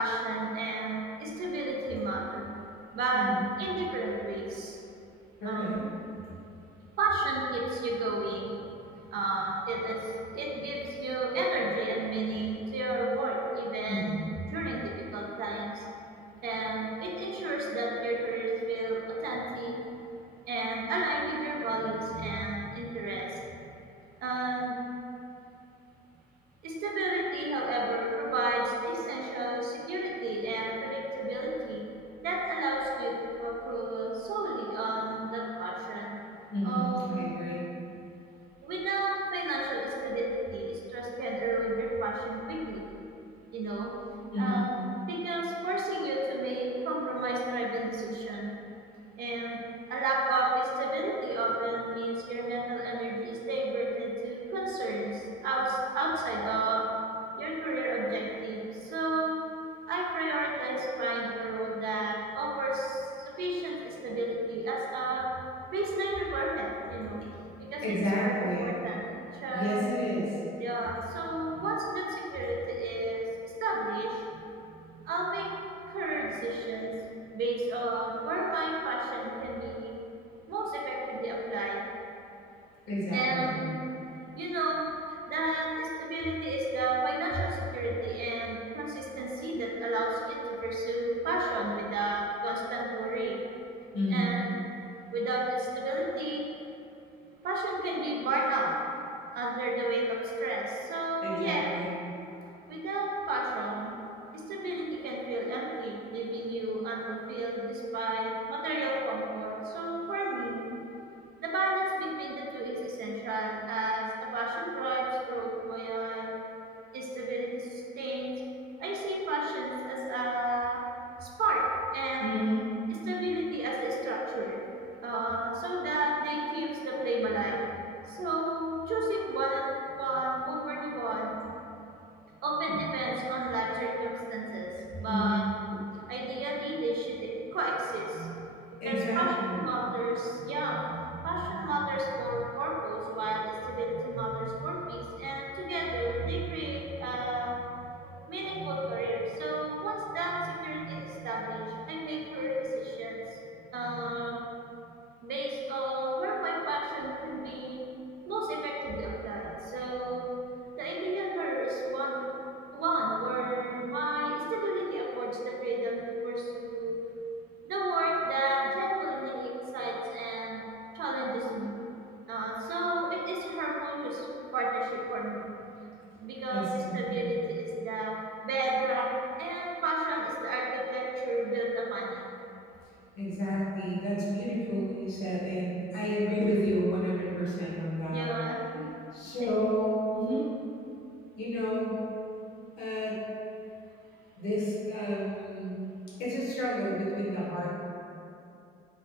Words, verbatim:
passion and stability matter, but Mm-hmm. in different ways. Um, Okay. Passion keeps you going. Um, it is it gives you energy and meaning to your work even Mm-hmm. during difficult times, and it ensures that your careers feel authentic and align with your values and interests. Um, Stability, however, provides the essential security and predictability that allows you to focus solely on that passion. Mm-hmm. Okay, Um, great. Without financial stability, stress can erode your passion quickly, you know, Mm-hmm. um, because forcing you to make compromise-driven decisions. And a lack of stability often means your mental energy is diverted to concerns outs- outside of your career objectives. So I prioritize find a role that offers sufficient stability as a baseline requirement, you know, because it's very Exactly. important. Yes, So it is. yeah, so once that security is established, I'll make career decisions based on where my passion can be most effectively applied. And Exactly. you know that stability is the financial security and consistency that allows you to pursue passion without constant worry. Mm-hmm. And without stability, passion can be burned out under the weight of stress. So yeah, Exactly. without passion, stability can feel empty, leaving you unfulfilled despite material comfort. So for me, the balance between the two is essential as a passion drives growth while stability sustains. I see passions as a spark and Mm-hmm. stability as a structure, uh, so that they keeps the flame alive. So choosing one, one over the one often depends on life circumstances, but Mm-hmm. ideally they should coexist. Because passion Exactly. matters, yeah, passion matters for purpose while stability matters for peace, and together they create a meaningful career. So once that security is established, I make career decisions um, based on where my passion can be most effectively applied. So the ideal career is one one where my stability affords the freedom to pursue the work that genuinely excites and challenges me. Uh, so it is a harmonious partnership for me because Yes. stability is the bedrock and passion is the architecture built upon it. Exactly. That's beautiful what you said. And I agree with you one hundred percent on that. Yeah, thank you. So, mhm, you know, uh, this, um, it's a struggle between the heart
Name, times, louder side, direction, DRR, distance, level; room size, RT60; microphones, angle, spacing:
voice 1, 0.0-2.5 2.9-3.3 3.6-4.8 5.4-5.8 7.0-8.6 9.1-15.9 16.4-19.8 20.5-23.5 24.2-24.8 26.6-31.8 32.2-36.2 36.6-37.3 38.6-42.8 43.5-43.9 44.4-44.8 45.1-48.5 49.2-49.6 49.9-56.8 57.4-59.4 59.9-65.3 65.7-67.8 68.2-69.9 70.6-73.2 73.6-74.2 74.9-75.6 75.9-76.9 77.3-79.9 80.5-81.8 83.1-83.8 84.4-84.9 85.3-93.3 94.1-94.5 95.1-96.5 97.4-98.7 99.3-101.7 102.7-103.9 104.3-110.7 111.4-116.4 116.9-118.3 118.8-120.8 121.2-121.6 121.9-122.4 123.0-124.6 125.0-127.6 128.1-131.4 132.4-134.7 134.9-135.4 136.1-138.6 138.8-147.7 148.0-153.2 153.7-154.4 155.2-157.8 158.3-160.3 160.8-162.2 162.7-167.0 167.6-170.6 170.9-171.8 172.3-174.3 174.5-175.5 176.2-179.1 179.4-182.2 188.1-189.0 189.4-189.6, right 2 dB, 65° right, -1 dB, 0.5 m, -32 dB
voice 2, 3.1-3.5 5.4-5.9 13.9-14.2 36.5-37.6 44.3-44.6 67.8-68.7 69.5-70.4 82.9-83.6 93.9-94.4 101.2-101.9 122.2-122.7 135.1-135.4 135.7-135.8 138.8-139.6 176.5-177.3 183.2-188.3 189.1-190.5 191.4-192.0 192.8-193.2 194.4-195.7 196.2-197.7, equal, 75° left, -6 dB, 0.9 m, -31 dB
3.1 x 2.2 x 2.6 m, 2.7 s
cardioid pair, 110°, 17 cm